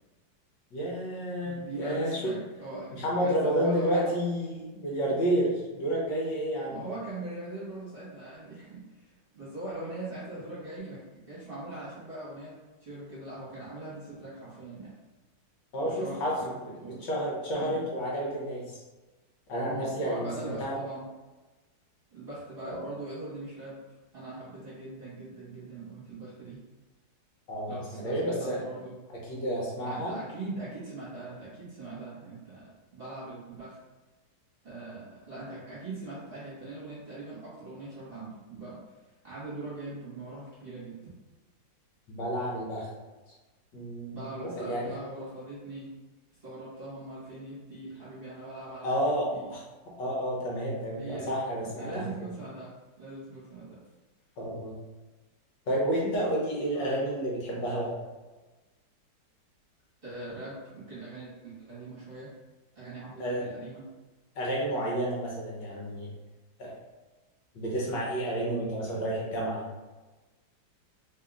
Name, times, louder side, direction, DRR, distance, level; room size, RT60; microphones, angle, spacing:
voice 1, 0.7-2.3 2.9-6.8 15.7-16.7 17.0-18.8 19.5-20.7 22.6-22.8 27.5-28.6 29.2-30.2 42.1-42.9 43.7-45.0 48.8-49.6 50.0-52.1 54.4-54.7 55.7-57.9 63.2-63.5 64.4-66.1 66.6-66.7 67.5-69.7, equal, 70° left, -4 dB, 1.6 m, -30 dB
voice 2, 1.4-4.1 6.7-14.9 15.8-17.0 17.6-17.8 19.7-21.1 22.1-23.8 24.1-26.6 27.6-28.9 29.8-33.8 34.6-38.8 39.2-41.0 44.1-45.9 46.4-49.5 50.9-51.4 51.6-52.7 53.0-53.8 60.0-62.3 62.7-63.8, right 2 dB, 30° right, -10 dB, 1.5 m, -41 dB
3.4 x 2.8 x 3.6 m, 1.2 s
omnidirectional pair, 2.0 m